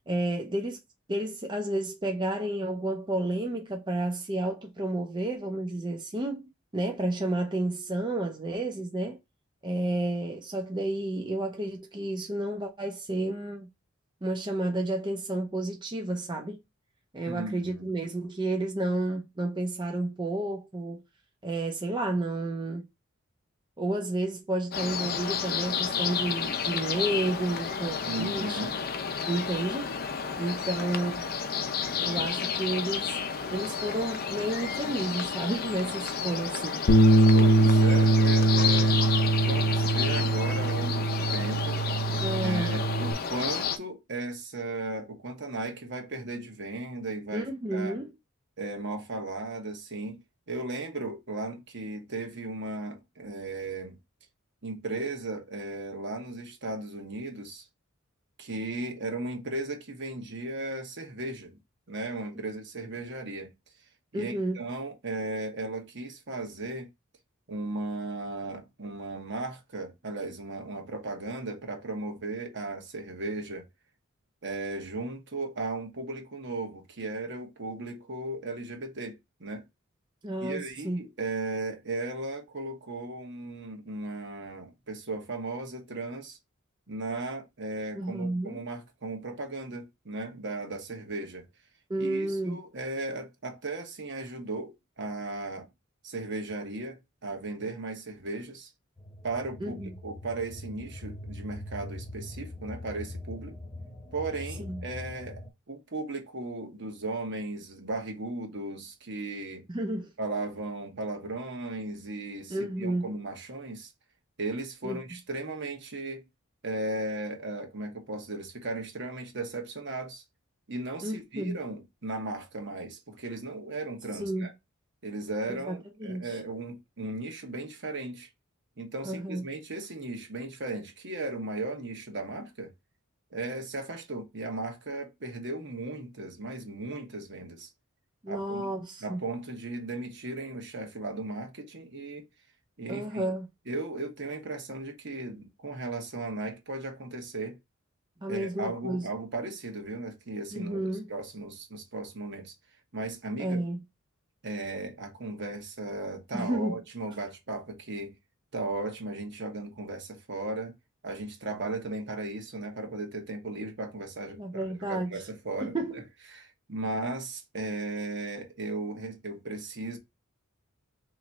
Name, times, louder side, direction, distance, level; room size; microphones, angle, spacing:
voice 1, 0.1-0.8 1.1-6.4 6.7-9.2 9.6-13.7 14.2-16.6 17.1-21.0 21.4-22.9 23.8-28.6 29.3-29.9 30.4-31.3 32.0-33.2 33.5-36.9 42.2-42.7 47.3-48.1 64.1-64.6 80.2-81.0 88.0-88.6 91.9-92.6 99.6-99.9 104.6-104.8 109.7-110.1 112.5-113.1 114.8-115.0 121.0-121.6 124.1-124.5 125.5-126.4 129.0-129.4 138.2-139.2 142.9-143.5 148.2-149.1 150.5-151.1 153.4-153.8 156.3-156.8 164.4-165.1 165.7-166.0, right 1 dB, 20° right, 0.6 m, -31 dB
voice 2, 17.3-17.9 28.1-28.8 37.3-39.0 39.3-41.8 42.4-48.0 48.6-50.2 50.5-54.0 54.6-57.7 58.4-61.6 61.9-63.5 64.1-66.9 67.5-73.7 74.4-79.6 80.4-86.4 86.9-91.5 92.0-95.7 96.0-98.7 99.2-99.8 100.0-103.6 104.1-105.4 105.7-109.6 110.2-113.9 114.4-116.2 116.6-120.2 120.7-124.5 125.0-128.3 128.8-132.7 133.3-137.7 138.3-138.7 139.0-142.3 142.8-143.3 143.7-147.6 148.3-152.5 152.9-153.6 154.4-158.2 158.5-160.7 161.0-166.0 166.3-170.0, right 2 dB, 60° right, 1.2 m, -36 dB
sound 1, 24.7-43.8, left 6 dB, 45° left, 0.6 m, -31 dB
Bass guitar, 36.9-43.1, right 2 dB, 80° left, 0.8 m, -22 dB
sound 2, 99.0-105.5, left 1 dB, 15° left, 1.0 m, -42 dB
3.5 x 3.0 x 4.1 m
head